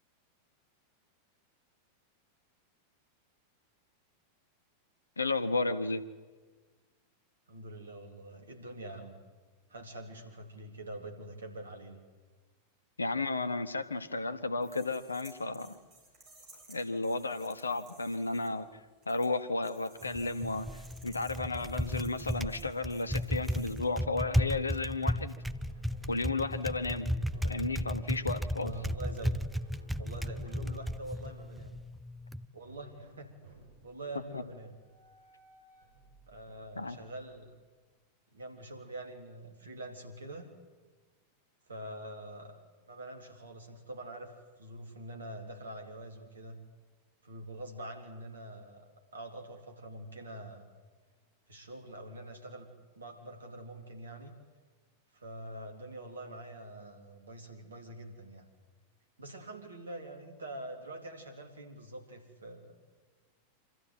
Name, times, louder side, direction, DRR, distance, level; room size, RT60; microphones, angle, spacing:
voice 1, 5.2-6.0 13.0-15.8 16.7-18.7 19.1-20.7 21.0-25.3 26.1-27.1 27.4-28.7 34.3-34.4 36.8-37.0, left 3 dB, 80° left, 11 dB, 1.2 m, -33 dB
voice 2, 7.5-9.2 9.7-12.0 27.3-27.7 28.5-29.5 30.0-31.8 32.5-33.3 33.8-34.8 36.3-37.5 38.3-40.5 41.7-42.6 42.9-46.6 47.2-50.7 51.5-54.3 55.1-58.4 59.2-62.8, right 1 dB, 70° right, 3 dB, 3.7 m, -45 dB
sound 1, 14.6-18.5 19.0-19.3 19.6-23.8, right 2 dB, 30° right, 7.7 m, -57 dB
Typing, 20.0-32.5, equal, ahead, 0.6 m, -35 dB
Squeak, 25.3-31.7 32.6-37.8, right 2 dB, 55° right, 6.8 m, -57 dB
25.5 x 14.0 x 9.3 m, 1.4 s
figure-of-eight pair, 90°, 0 cm